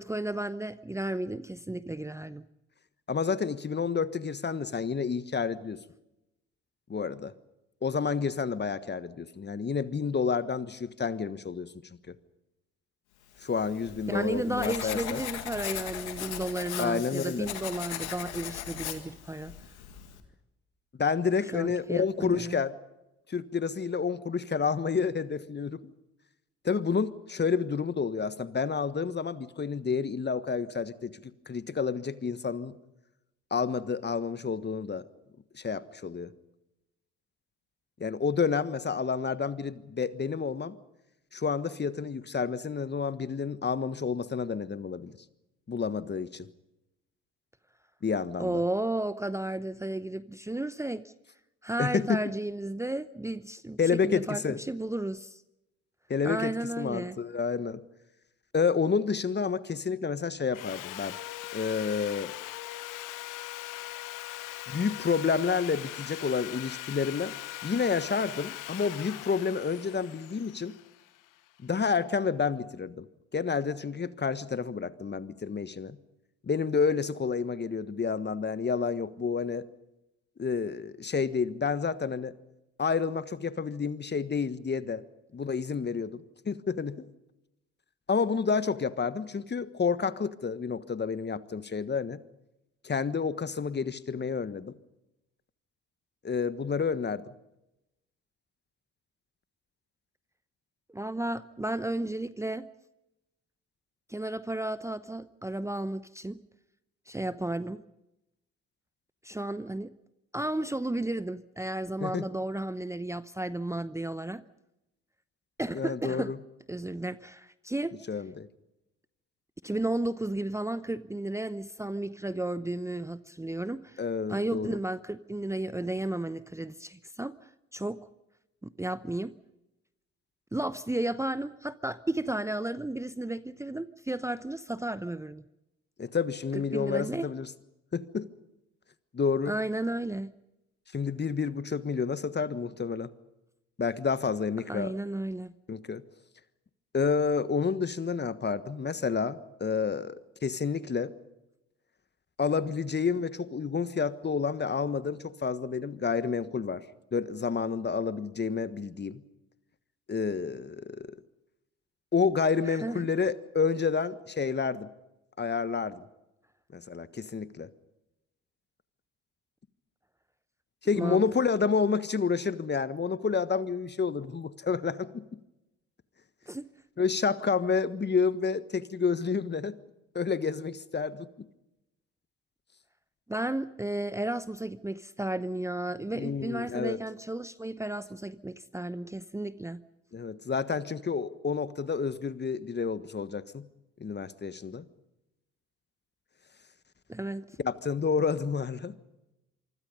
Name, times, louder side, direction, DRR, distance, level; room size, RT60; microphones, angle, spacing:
voice 1, 0.0-2.5 14.1-19.5 21.5-22.6 48.4-51.1 51.6-55.4 56.2-57.2 100.9-102.7 104.1-106.4 107.1-107.8 109.2-109.9 110.3-114.4 115.6-116.3 116.7-117.9 119.6-124.0 124.3-128.1 128.8-129.3 130.5-135.4 136.5-137.3 139.5-140.3 144.7-145.5 162.6-163.0 170.9-171.2 176.5-176.6 183.3-189.8 197.1-197.5, right 1 dB, 10° right, 14 dB, 0.9 m, -33 dB
voice 2, 3.1-5.8 6.9-7.3 7.8-11.7 12.1-12.2 13.4-15.2 16.8-17.5 21.0-22.7 23.3-25.8 26.6-31.2 31.5-32.7 33.5-35.0 35.5-36.3 38.0-40.8 41.3-45.1 45.7-46.5 48.0-48.6 51.8-52.2 53.8-54.6 56.1-57.8 58.5-61.2 61.5-62.3 64.7-67.4 67.6-70.8 71.6-73.1 73.3-76.0 76.5-79.7 80.4-82.3 82.8-85.0 85.3-87.0 88.1-92.2 92.8-94.7 96.2-97.3 112.0-112.3 115.7-116.4 118.1-118.5 124.0-124.8 136.0-137.5 137.9-138.3 139.1-139.5 140.9-143.1 143.8-144.9 145.7-146.0 146.9-150.2 150.4-151.1 152.4-156.8 157.1-159.2 160.1-161.1 162.1-164.9 165.4-166.0 166.7-167.7 170.8-175.2 177.0-179.8 180.1-181.3 186.1-187.0 190.1-193.6 194.0-194.8 197.6-198.9, left 5 dB, 30° left, 14 dB, 1.4 m, -29 dB
Writing, 13.5-20.2, left 11 dB, 85° left, 2.0 m, -39 dB
Sawing, 60.5-71.6, left 16 dB, 65° left, 1.2 m, -41 dB
26.5 x 24.5 x 5.5 m, 0.92 s
hypercardioid pair, 50°, 34 cm